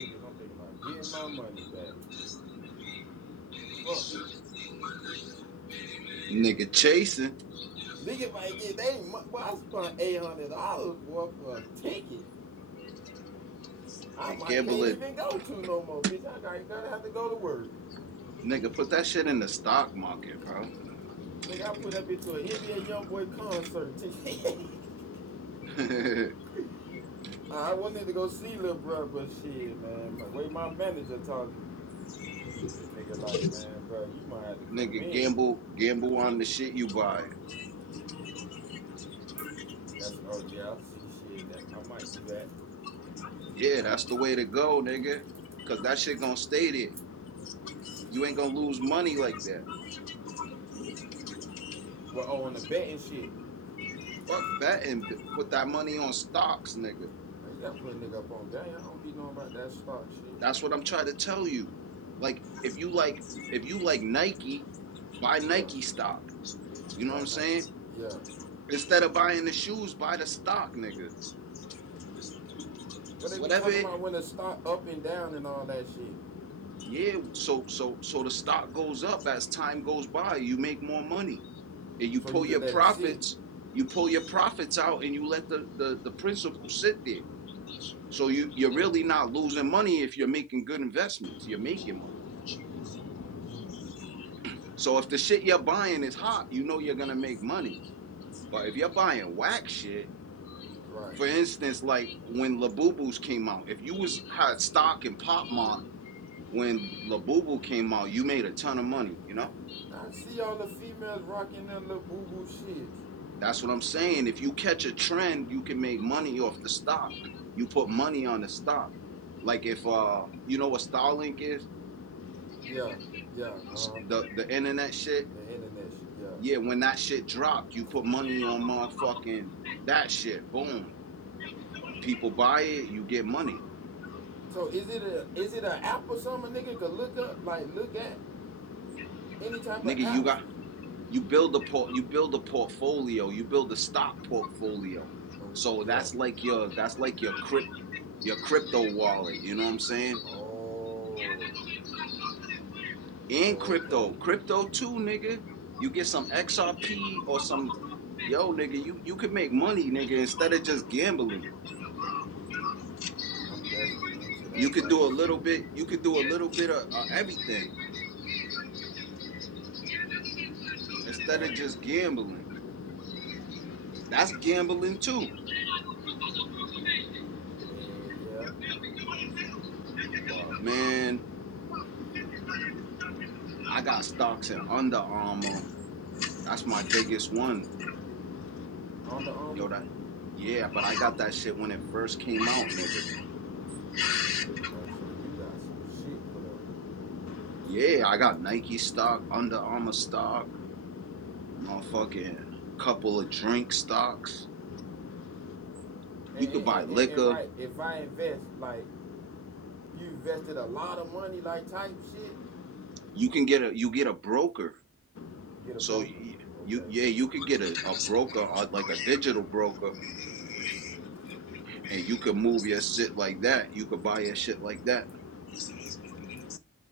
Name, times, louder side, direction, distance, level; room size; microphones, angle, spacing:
voice 1, 0.0-1.9 3.8-4.1 8.0-12.2 14.2-17.7 21.4-24.8 26.5-27.1 27.5-31.6 32.7-35.3 40.0-42.5 43.8-44.1 47.9-48.0 52.1-53.3 57.4-60.4 65.5-65.7 67.0-67.5 67.9-68.2 73.2-76.2 82.2-83.2 88.6-89.0 100.9-101.2 109.9-112.9 122.7-123.0 123.3-124.0 125.3-126.4 134.5-138.2 139.4-140.3 145.4-146.1 150.2-151.6 153.5-154.1 163.5-164.9 165.2-165.4 171.3-171.5 177.7-178.5 189.1-189.7 194.7-196.6 197.6-197.8 206.3-208.9 209.9-212.3 215.6-216.1 216.5-216.9, right 3 dB, 15° right, 0.6 m, -38 dB
voice 2, 3.9-4.2 4.8-5.2 5.7-6.3 32.2-32.7 33.2-33.5 35.2-35.3 37.5-37.6 38.4-38.5 39.4-39.5 40.0-40.1 49.7-49.8 53.8-54.6 55.0-55.1 63.4-63.5 87.8-87.9 91.8-91.9 92.5-92.9 98.6-98.7 104.1-104.2 105.6-105.7 117.1-117.2 128.3-128.7 129.0-129.1 129.7-129.8 131.4-131.5 131.8-131.9 141.6-141.7 146.4-146.5 147.3-147.7 148.2-150.2 151.2-152.9 156.2-157.9 158.2-158.3 160.0-160.1 160.4-160.5 161.8-164.2 164.5-164.9 165.2-165.3 166.1-166.6 166.9-169.3 169.7-171.7 172.5-172.6 173.1-173.4 173.9-174.0 174.3-174.4 175.2-177.3 178.2-179.6 179.9-180.9 181.7-184.3 184.6-185.0 185.4-185.6 186.1-187.4 187.7-188.0 188.8-188.9 189.1-189.6 190.0-190.1 190.6-191.4 191.8-196.0 196.4-197.4 197.6-197.8 199.1-199.3 199.8-199.9 201.8-201.9 217.7-218.1 218.8-219.2 220.0-221.0 221.8-222.0, left 7 dB, 75° left, 0.4 m, -36 dB
voice 3, 6.3-7.3 14.3-15.0 18.4-20.7 21.4-21.6 22.4-22.6 25.7-26.3 27.2-27.4 34.7-37.3 43.6-45.2 45.7-46.9 48.1-49.6 50.7-50.8 54.3-57.1 60.4-61.7 62.2-63.1 63.5-64.6 65.2-66.2 66.9-67.6 68.7-71.1 73.3-73.9 76.9-81.4 82.0-83.3 83.7-87.2 88.1-92.1 94.4-97.8 98.5-100.1 101.2-105.8 106.5-109.5 113.4-117.1 117.6-118.9 119.4-121.6 123.8-125.2 126.4-129.5 129.8-130.9 131.9-133.6 139.8-140.4 141.1-145.1 145.5-147.6 148.2-150.2 153.3-155.4 155.8-157.7 158.3-161.4 164.5-167.7 171.1-172.4 174.1-175.3 180.3-181.2 183.7-185.6 186.4-187.7 189.6-189.8 190.4-193.0 197.6-200.4 201.6-202.4 202.8-204.4 206.4-207.4 213.1-214.7 215.8-216.3 216.6-219.9 221.7-225.0, right 6 dB, 55° right, 0.3 m, -29 dB
2.9 x 2.0 x 3.7 m
head